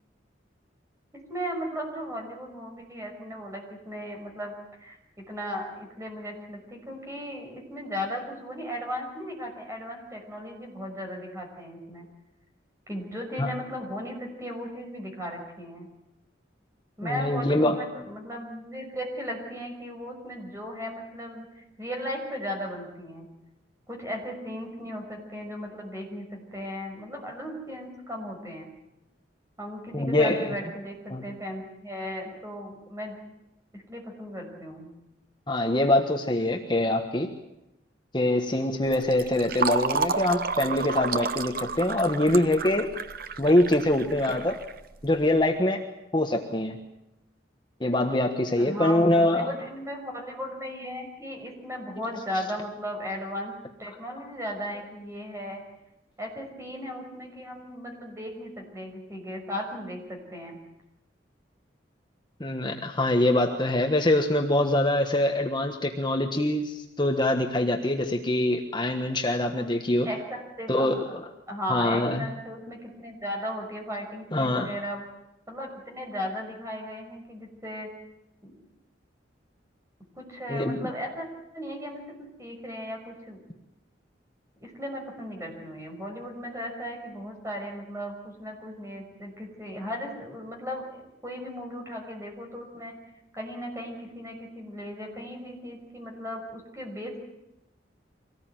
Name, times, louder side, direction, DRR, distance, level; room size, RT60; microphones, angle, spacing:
voice 1, 1.3-4.5 4.8-5.0 5.3-12.0 12.9-15.9 17.0-23.3 23.9-28.7 29.6-33.2 33.7-34.9 48.6-53.5 53.8-55.6 56.2-60.6 70.0-71.0 71.5-75.0 75.5-77.9 78.4-78.6 80.2-81.3 81.5-83.4 84.6-92.9 93.3-97.3, equal, 15° right, 1 dB, 6.2 m, -36 dB
voice 2, 17.0-17.8 29.9-30.5 31.1-31.2 35.5-37.3 38.1-42.9 43.4-44.6 45.0-45.8 46.1-46.8 47.8-49.5 62.4-70.1 70.7-71.2 71.7-72.3 74.3-74.7 80.5-80.8, left 1 dB, 25° left, 3 dB, 1.4 m, -24 dB
Fill (with liquid), 38.9-45.3, right 4 dB, 50° right, 0.9 m, -31 dB
25.0 x 19.0 x 9.3 m, 0.91 s
head